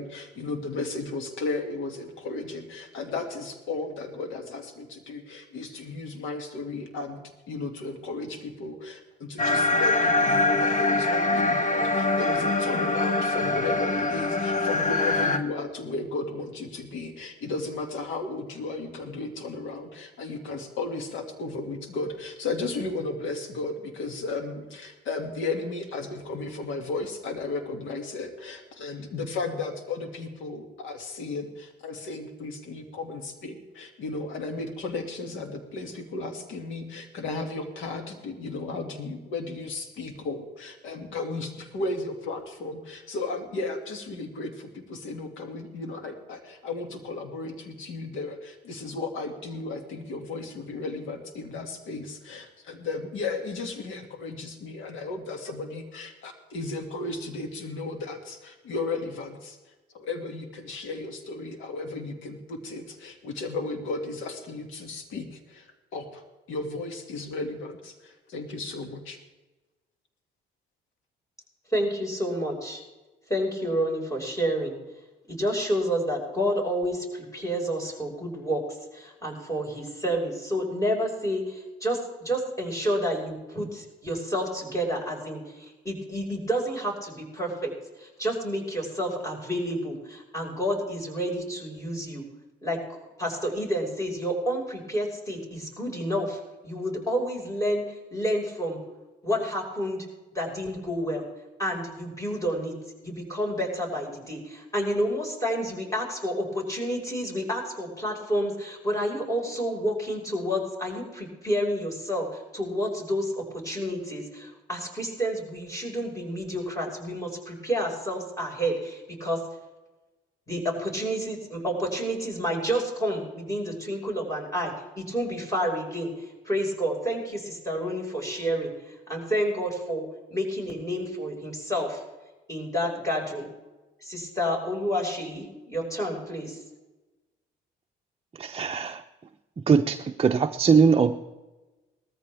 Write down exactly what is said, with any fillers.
You know, the message was clear, it was encouraging, and that is all that God has asked me to do, is to use my story and, you know, to encourage people and to just let people know there is a turnaround from whatever it is, from wherever you are to where God wants you to be. It doesn't matter how old you are, you can do a turnaround, and you can always start over with God. So I just really want to bless God, because um, um, the enemy has been coming for my voice, and I recognize it. And the fact that other people are seeing and saying, please, can you come and speak? You know, and I made connections at the place, people asking me, can I have your card? You know, how do you, where do you speak? Or um, can we, where is your platform? So um, yeah, I'm just really grateful. People say, no, can we, you know, I, I, I want to collaborate with you there. This is what I do. I think your voice will be relevant in that space. And um, yeah, it just really encourages me. And I hope that somebody uh, is encouraged today to know that you're relevant. However you can share your story, however you can put it, whichever way God is asking you to speak up, your voice is relevant. Thank you so much. Thank you so much. Thank you, Ronnie, for sharing. It just shows us that God always prepares us for good works and for his service. So never say, just, just ensure that you put yourself together, as in, It, it, it doesn't have to be perfect. Just make yourself available, and God is ready to use you. Like Pastor Eden says, your unprepared state is good enough. You would always learn, learn from what happened that didn't go well, and you build on it. You become better by the day. And you know, most times we ask for opportunities, we ask for platforms, but are you also working towards, are you preparing yourself towards those opportunities? As Christians, we shouldn't be mediocres. We must prepare ourselves ahead, because the opportunities, opportunities might just come within the twinkle of an eye. It won't be far again. Praise God. Thank you, Sister Ronnie, for sharing. And thank God for making a name for himself in that gathering. Sister Oluwaseyi, your turn, please. Good, good afternoon, or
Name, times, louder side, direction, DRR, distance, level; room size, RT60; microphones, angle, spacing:
voice 1, 0.0-7.2 7.5-59.6 59.9-69.2, left 3 dB, 80° left, 5 dB, 2.3 m, -34 dB
sound 1, 9.4-15.4, left 2 dB, 40° left, 1.2 m, -24 dB
voice 2, 71.7-72.8 73.3-74.7 75.3-87.7 88.0-92.2 92.6-92.8 93.2-98.8 99.2-100.1 100.3-101.2 101.6-102.7 103.0-119.4 120.5-132.0 132.5-133.5 134.0-136.6, equal, 15° left, -1 dB, 5.3 m, -29 dB
voice 3, 138.4-139.0 139.7-141.2, right 5 dB, 30° right, 5 dB, 0.7 m, -21 dB
19.0 x 14.0 x 3.5 m, 1.1 s
supercardioid pair, 75°, 20 cm